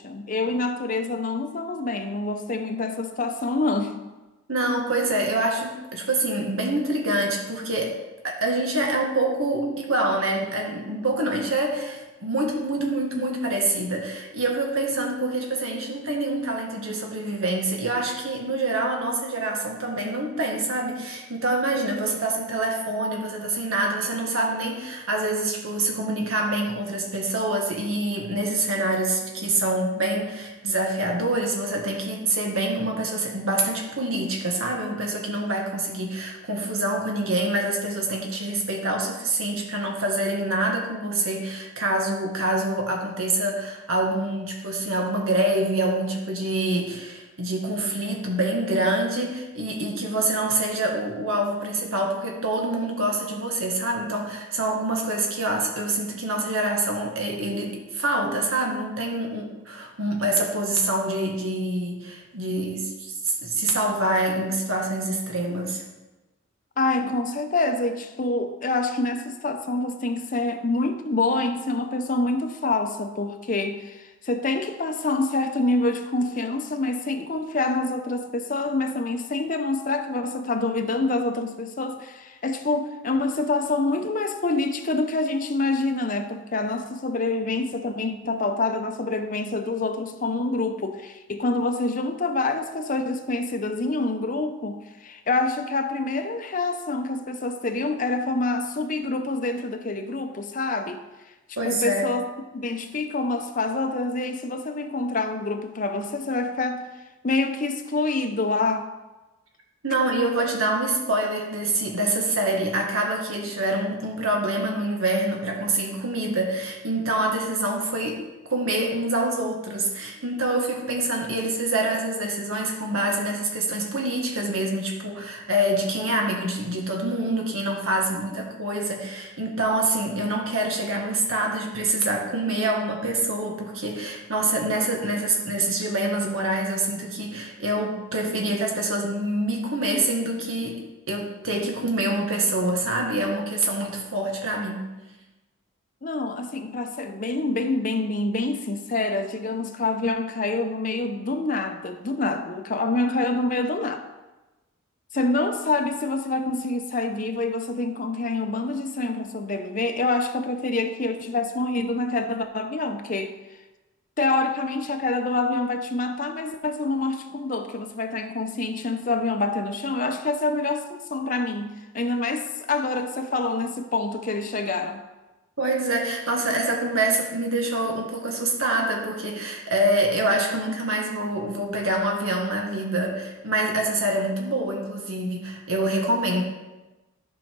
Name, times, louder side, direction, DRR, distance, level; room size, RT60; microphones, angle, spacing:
voice 1, 0.0-4.0 66.8-101.0 101.6-102.2 102.5-106.9 107.2-108.9 146.0-154.0 155.1-163.3 164.2-175.0, left 3 dB, 40° left, 8 dB, 0.6 m, -26 dB
voice 2, 4.5-8.0 8.2-65.8 101.6-102.1 109.8-118.2 118.5-140.8 141.1-144.9 175.6-186.4, right 1 dB, 85° right, 1 dB, 1.7 m, -26 dB
11.0 x 5.6 x 4.7 m, 1.1 s
head